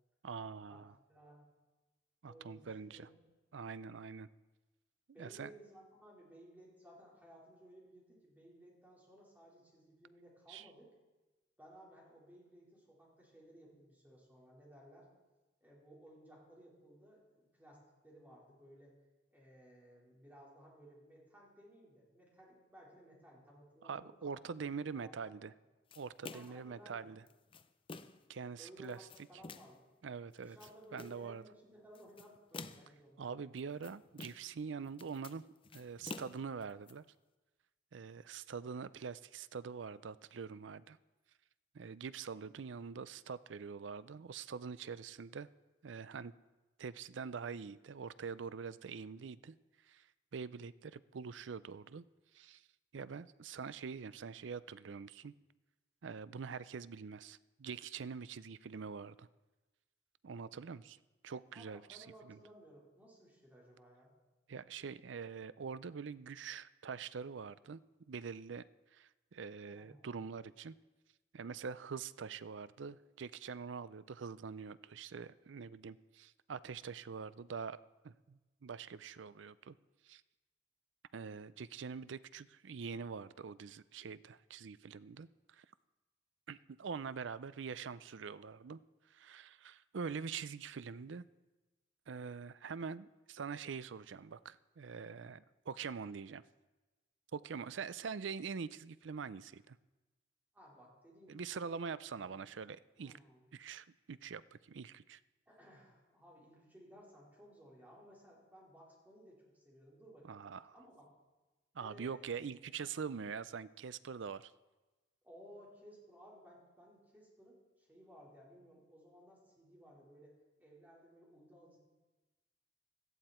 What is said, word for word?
Aa, atom karınca. Aynen aynen. Ya sen Beyblade zaten abi, Beyblade zaten hayatımıza öyle bir girdi ki Beyblade'den sonra sadece çizgi filmiyle ş- kalmadık. Ben abi hani o Beyblade'in sokakta şeyleri yapıldı bir süre sonra. Ne derler? E, bu oyuncakları yapıldı. Plastikleri vardı. Böyle e, biraz daha böyle metal demeyeyim de. Metal, belki de metaldi. Tam hatırlamıyorum abi ama orta karton demiri falan metaldi. vardı. Orta demiri Aynen aynen. metaldi. Kendisi Öyle olması plastik. falan vardı. Evet evet. Dışarıda böyle Bende senenin vardı. içinde falan oynardık böyle seninle onları. Abi bir ara cipsin yanında onların e, stadını verdiler. E, stadını, plastik stadı vardı hatırlıyorum hala. E, cips alıyordun yanında stat veriyorlardı. O stadın içerisinde e, hani tepsiden daha iyiydi. Ortaya doğru biraz da eğimliydi. Beyblade'ler hep buluşuyordu orada. Ya ben sana şey diyeceğim. Sen şeyi hatırlıyor musun? E, bunu herkes bilmez. Jackie Chan'ın bir çizgi filmi vardı. Onu hatırlıyor musun? Çok güzel Valla bir tam çizgi onu filmdi. hatırlamıyorum. Nasıl bir şeydi acaba ya? Ya şey e, orada böyle güç taşları vardı. Belirli Hı e, hı. durumlar için. E, mesela hız taşı vardı. Jackie Chan onu alıyordu, hızlanıyordu. İşte ne bileyim ateş taşı vardı, daha başka bir şey oluyordu. E, Jackie Chan'ın bir de küçük yeğeni vardı o dizi şeyde, çizgi filmde. Onunla beraber bir yaşam sürüyorlardı. Öyle bir çizgi filmdi. E, hemen sana şeyi soracağım bak. E, Pokemon diyeceğim. Pokemon. Sen, sence en, en iyi çizgi film hangisiydi? Ha bak dediğin Bir gibi. sıralama yapsana bana şöyle ilk Hmm. üç üç yap bakayım ilk üç. Abi ilk üçe gidersem çok zor ya. Ama mesela ben Bugs Bunny'yi de çok seviyordum. Dur bakayım. Aa, Ama bak. abi yok ya ilk üçe sığmıyor ya sanki Casper da var. O Casper abi, ben ben Casper'ın şeyi vardı ya, bilmiyorum, o zamanlar C D vardı böyle evlerde, böyle uydu alıcı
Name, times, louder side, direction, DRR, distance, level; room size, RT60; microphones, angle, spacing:
voice 1, 0.2-0.9 2.2-3.1 3.5-4.3 5.2-5.5 10.5-10.7 23.8-25.5 26.0-27.2 28.3-29.1 30.0-30.6 30.9-31.4 33.2-35.4 35.7-37.0 37.9-41.0 41.7-45.5 45.8-46.3 46.8-49.6 49.9-52.0 52.3-52.6 52.9-55.3 56.0-59.3 60.2-61.0 61.2-62.4 64.5-67.8 68.1-68.7 68.9-70.8 71.3-77.8 78.0-79.8 80.0-80.2 81.1-85.7 86.5-88.8 89.1-91.2 92.1-96.4 97.3-99.8 101.3-103.2 103.5-105.2 110.3-110.7 111.7-114.5, right 5 dB, 80° right, 17 dB, 0.5 m, -44 dB
voice 2, 1.1-1.4 2.2-3.2 5.1-10.9 11.6-15.1 15.6-18.9 19.3-24.3 24.7-25.5 26.3-27.1 28.6-29.0 29.3-29.9 30.4-33.5 61.5-64.1 69.7-70.2 100.5-102.4 103.0-103.4 105.5-111.1 111.8-112.5 112.8-113.0 115.2-120.3 120.6-121.8, equal, 10° right, -5 dB, 4.4 m, -59 dB
sound 1, 25.9-26.7 27.3-28.3 28.8-29.8 30.4-31.2 32.0-33.0 33.6-34.6 34.9-36.9, left 4 dB, 30° left, 0.6 m, -50 dB
17.0 x 14.0 x 4.4 m, 1.2 s
head